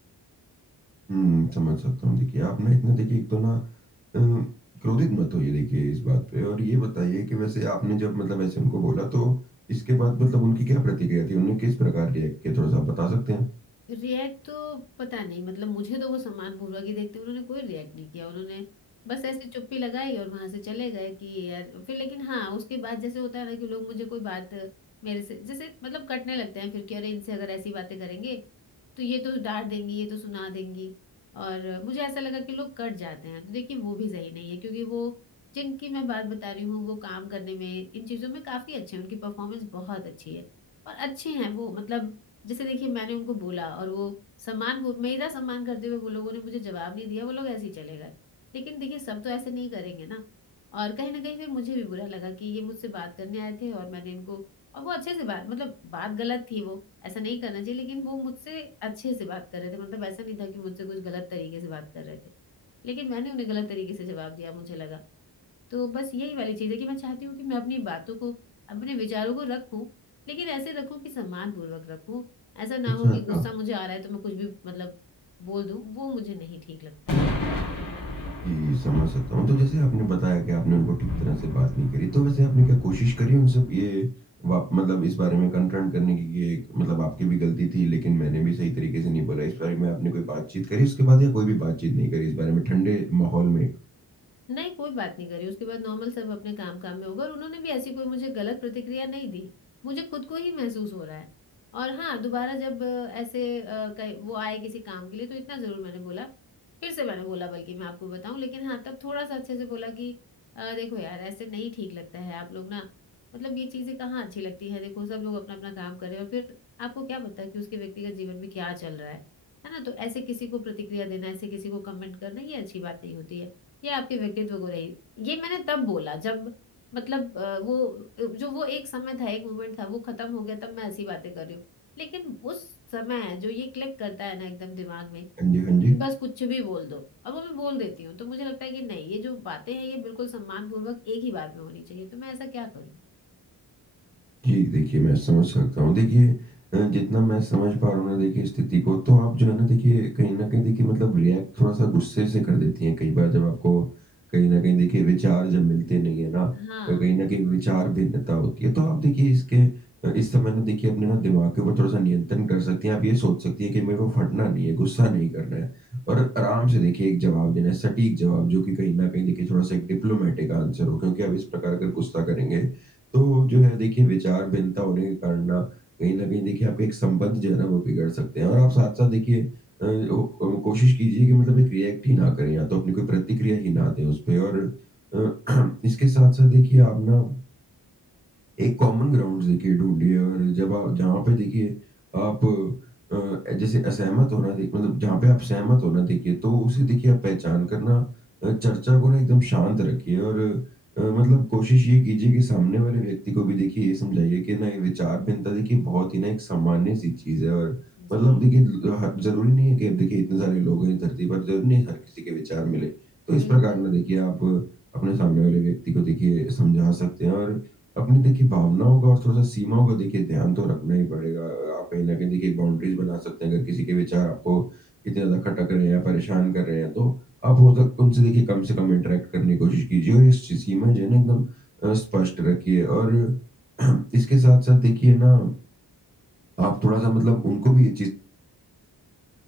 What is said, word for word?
हुँ, समझ सकता हूँ। देखिए, आप ना इतना देखिए एक तो ना अ, क्रोधित मत होइए देखिए इस बात पे और ये बताइए कि वैसे आपने जब मतलब ऐसे उनको बोला तो इसके बाद मतलब उनकी क्या प्रतिक्रिया थी? उन्होंने किस प्रकार रिएक्ट किया? थोड़ा-सा आप बता सकते हैं? रिएक्ट तो पता नहीं, मतलब मुझे तो वो सम्मानपूर्वक ही देखते, उन्होंने कोई रिएक्ट नहीं किया। उन्होंने बस ऐसे चुप्पी लगाई और वहाँ से चले गए कि यार फिर, लेकिन हाँ, उसके बाद जैसे होता है ना कि लोग मुझे कोई बात मेरे से जैसे मतलब कटने लगते हैं फिर कि अरे इनसे अगर ऐसी बातें करेंगे, तो ये तो डाँट देंगी, ये तो सुना देंगी। और मुझे ऐसा लगा कि लोग कट जाते हैं। तो देखिए वो भी सही नहीं है, क्योंकि वो जिनकी मैं बात बता रही हूँ, वो काम करने में, इन चीज़ों में काफ़ी अच्छे हैं, उनकी परफ़ॉर्मेंस बहुत अच्छी है और अच्छे हैं वो, मतलब जैसे देखिए मैंने उनको बोला और वो सम्मान वो मेरा सम्मान करते हुए वो लोगों ने मुझे जवाब नहीं दिया, वो लोग ऐसे ही चले गए। लेकिन देखिए सब तो ऐसे नहीं करेंगे ना। और कहीं न कहीं फिर मुझे भी बुरा लगा कि ये मुझसे बात करने आए थे और मैंने इनको, और वो अच्छे से बात, मतलब बात गलत थी, वो ऐसा नहीं करना चाहिए, लेकिन वो मुझसे अच्छे से बात कर रहे थे, मतलब ऐसा नहीं था कि मुझसे कुछ गलत तरीके से बात कर रहे थे। लेकिन मैंने उन्हें गलत तरीके से जवाब दिया, मुझे लगा। तो बस यही वाली चीज़ है कि मैं चाहती हूँ कि मैं अपनी बातों को, अपने विचारों को रखूँ, लेकिन ऐसे रखूँ कि सम्मानपूर्वक रखूँ। ऐसा ना हो अच्छा, कि अच्छा। गुस्सा मुझे आ रहा है तो मैं कुछ भी मतलब बोल दूँ, वो मुझे नहीं ठीक लगता। जी, समझ सकता हूँ। तो जैसे आपने बताया कि आपने उनको ठीक तरह से बात नहीं करी, तो वैसे आपने क्या कोशिश करी उनसे ये वा मतलब इस बारे में कन्फ्रंट करने की कि ये मतलब आपकी भी गलती थी, लेकिन मैंने भी सही तरीके से नहीं बोला, इस बारे में आपने कोई बातचीत करी उसके बाद या कोई भी बातचीत नहीं करी इस बारे में ठंडे माहौल में? नहीं, कोई बात नहीं करी, उसके बाद नॉर्मल सब अपने काम-काम में हो गए और उन्होंने भी ऐसी कोई मुझे गलत प्रतिक्रिया नहीं दी। मुझे खुद को ही महसूस हो रहा है। और हाँ, दोबारा जब अ, ऐसे अ, कहीं वो आए किसी काम के लिए तो इतना ज़रूर मैंने बोला, फिर से मैंने बोला बल्कि मैं आपको बताऊँ, लेकिन हाँ, तब थोड़ा-सा अच्छे से बोला कि अ, देखो यार ऐसे नहीं ठीक लगता है, आप लोग ना मतलब ये चीज़ें कहाँ अच्छी लगती हैं, देखो सब लोग अपना-अपना काम कर रहे हैं और फिर आपको क्या पता कि उसके व्यक्तिगत जीवन में क्या चल रहा है। है ना? तो ऐसे किसी को प्रतिक्रिया देना, ऐसे किसी को कमेंट करना, ये अच्छी बात नहीं होती है। ये आपके व्यक्तित्व को नहीं, ये मैंने तब बोला जब मतलब अ, वो जो वो एक समय था, एक मोमेंट था, वो खत्म हो गया, तब मैं ऐसी बातें कर रही हूँ। लेकिन उस समय जो ये क्लिक करता है ना एकदम दिमाग में, हाँ जी, हाँ जी। बस कुछ भी बोल दो, अब वो मैं बोल देती हूँ। तो मुझे लगता है कि नहीं, ये जो बातें हैं ये बिल्कुल सम्मानपूर्वक एक ही बार में होनी चाहिए, तो मैं ऐसा क्या करूँ? जी, देखिए मैं समझ सकता हूँ। देखिए अ, जितना मैं समझ पा रहा हूँ ना देखिए स्थिति को, तो आप जो है ना देखिए कहीं न कहीं देखिए मतलब रिएक्ट थोड़ा-सा गुस्से से कर देती हैं कई बार जब आपको कहीं न कहीं देखिए विचार जब मिलते नहीं है ना, तो हाँ। कहीं न कहीं विचार भिन्नता होती है। तो आप देखिए इसके अ, इस समय ना देखिए अपने ना दिमाग के ऊपर थोड़ा-सा नियंत्रण कर सकती हैं। आप ये सोच सकती हैं कि मेरे को फटना नहीं है, गुस्सा नहीं करना है और आराम से देखिए एक जवाब देना है, सटीक जवाब जो कि कहीं न कहीं देखिए थोड़ा-सा एक डिप्लोमैटिक आंसर हो, क्योंकि आप इस प्रकार अगर गुस्सा करेंगे तो जो है देखिए विचार भिन्नता होने के कारण ना कहीं न कहीं देखिए आपके एक संबंध जो है ना वो बिगड़ सकते हैं और आप साथ-साथ देखिए अ, ओ अ, कोशिश कीजिए कि मतलब एक रिएक्ट ही ना करें या तो अपनी कोई प्रतिक्रिया ही ना दें उस पे और अ, इसके साथ-साथ देखिए आप ना एक कॉमन ग्राउंड देखिए ढूँढिए और जब आप जहाँ पे देखिए आप अ, जैसे असहमत होना देख मतलब जहाँ पे आप सहमत होना देखिए तो उसे देखिए आप पहचान करना अ, चर्चा को ना एकदम शांत रखिए और अ, मतलब कोशिश ये कीजिए कि सामने वाले व्यक्ति को भी देखिए ये समझाइए कि ना ये विचार भिन्नता देखिए बहुत ही ना एक सामान्य सी चीज़ है और मतलब जी। देखिए ल- ह- जरूरी नहीं है कि देखिए इतने सारे लोग हैं इस धरती पर, जरूरी नहीं है हर किसी के विचार मिले। तो इस प्रकार बिल्कुल। ना देखिए आप अपने सामने वाले व्यक्ति को देखिए समझा सकते हैं और अपनी देखिए भावनाओं का और थोड़ा-सा सीमाओं का देखिए ध्यान तो रखना ही पड़ेगा। आप कहीं न कहीं देखिए बाउंड्रीज़ बना सकते हैं, अगर किसी के विचार आपको इतने ज़्यादा खटक रहे हैं या परेशान कर रहे हैं, तो आप हो सक उनसे देखिए कम से कम इंटरैक्ट करने की कोशिश कीजिए और ये सी सीमा जो है ना एकदम अ, स्पष्ट रखिए और इसके साथ-साथ देखिए ना आप थोड़ा-सा मतलब उनको भी ये चीज़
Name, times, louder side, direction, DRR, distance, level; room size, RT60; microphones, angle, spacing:
voice 1, 1.1-3.6 4.1-4.4 4.8-9.3 9.7-13.5 73.0-73.4 78.4-84.1 84.4-93.7 135.4-136.0 144.4-146.3 146.7-153.9 154.3-156.5 156.9-159.7 160.0-165.7 166.1-172.7 173.1-175.6 176.0-179.5 179.8-184.7 185.1-187.4 188.6-191.7 192.1-192.7 193.1-198.0 198.4-200.6 201.0-207.7 208.1-212.0 212.2-212.9 213.3-214.6 215.0-217.6 218.0-224.6 225.1-227.1 227.4-231.4 231.8-233.3 233.8-235.5 236.6-238.1, right 1 dB, 20° right, -1 dB, 1.4 m, -21 dB
voice 2, 13.9-18.6 19.1-24.7 25.0-28.4 29.0-30.9 31.3-35.1 35.5-40.4 40.9-42.1 42.4-44.1 44.4-48.1 48.5-50.2 50.7-54.4 54.7-62.2 62.8-65.0 65.7-68.3 68.7-69.9 70.3-72.2 72.6-74.9 75.4-77.2 94.5-99.5 99.8-101.3 101.7-106.3 106.8-110.1 110.6-112.9 113.3-116.4 116.8-119.2 119.6-123.5 123.8-126.5 126.9-131.6 132.0-135.3 135.9-142.9 156.5-157.1 208.0-208.4 213.3-213.9, left 5 dB, 65° left, 6 dB, 0.6 m, -33 dB
sound 1, 77.1-83.8, left 1 dB, 50° left, 0.9 m, -32 dB
3.1 x 2.5 x 2.8 m, 0.33 s
wide cardioid pair, 120°, 42 cm